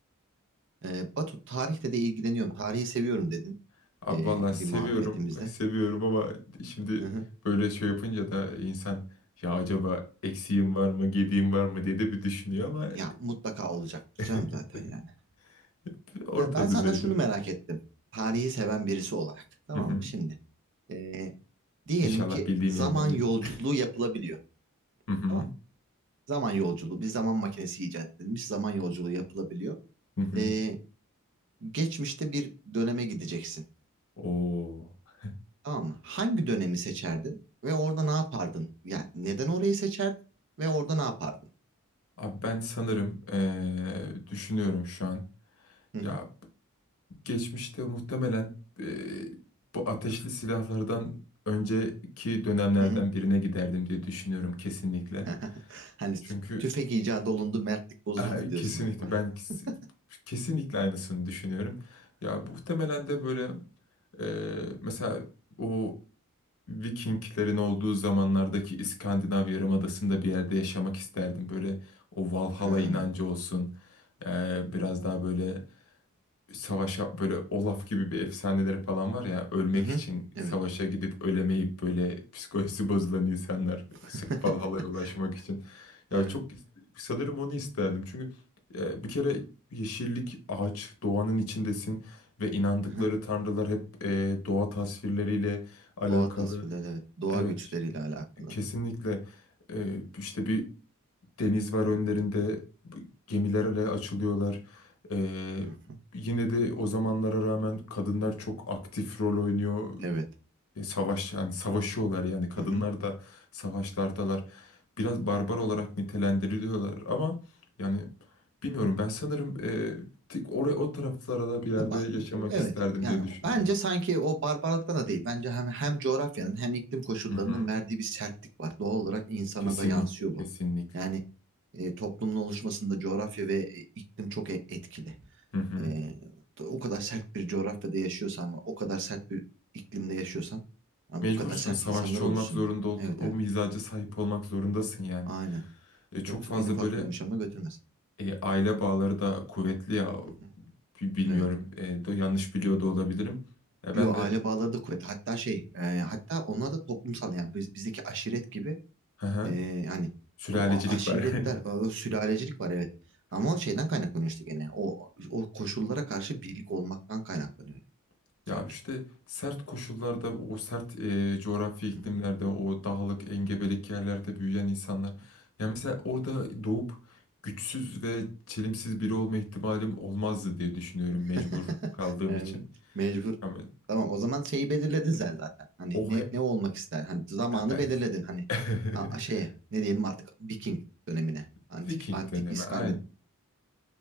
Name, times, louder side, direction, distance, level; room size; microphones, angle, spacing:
voice 1, 0.8-3.5 4.1-4.9 5.2-5.5 7.0-7.2 12.9-15.0 16.3-17.8 18.1-19.4 19.7-20.3 20.9-21.3 21.9-24.4 25.3-25.4 26.3-29.8 30.3-30.8 31.6-33.6 35.6-37.4 37.6-40.1 40.6-41.4 45.9-46.2 52.8-53.0 55.3-56.2 56.6-58.9 72.6-73.1 79.7-80.0 80.4-80.5 84.3-84.4 85.0-85.1 86.1-86.3 92.8-93.1 96.0-98.6 105.6-105.7 110.0-110.2 112.6-112.8 121.8-122.7 123.0-128.3 128.6-130.4 130.9-131.2 131.7-133.8 134.2-135.1 135.8-136.2 136.6-139.4 139.9-140.6 141.1-142.7 143.0-143.3 145.3-145.6 146.5-147.8 151.2-151.5 153.9-158.8 159.4-160.1 160.5-162.9 163.3-167.8 168.5-168.6 172.0-172.1 182.3-182.6 182.9-183.4 183.9-185.5 185.8-188.4 188.9-190.8 191.1-193.0, right 3 dB, 55° right, 0.5 m, -32 dB
voice 2, 4.0-7.1 7.4-9.0 9.4-13.0 14.2-14.4 14.7-14.8 15.8-17.2 19.7-20.1 22.0-23.5 25.1-25.5 30.2-30.6 34.2-34.9 35.2-35.3 42.2-45.2 46.0-46.3 47.1-49.4 49.7-51.2 51.5-55.3 56.3-56.6 58.2-59.5 60.3-63.6 64.2-65.3 65.6-66.0 66.7-71.8 72.2-75.6 76.5-83.8 84.1-86.5 87.0-88.4 88.7-96.7 97.3-97.6 98.5-99.4 99.7-100.7 101.4-103.0 103.3-105.7 106.1-110.0 110.8-117.4 117.8-118.1 118.6-123.6 127.3-127.7 129.6-130.0 130.4-130.9 135.5-135.9 141.2-145.3 146.1-147.1 148.2-150.3 151.0-153.4 153.8-154.3 159.2-159.6 160.4-161.5 168.5-177.0 177.4-181.7 182.0-182.6 183.4-183.6 185.9-186.3 187.5-187.8 188.5-189.2 191.8-193.0, left 2 dB, 75° left, 0.8 m, -31 dB
5.4 x 2.2 x 2.2 m
head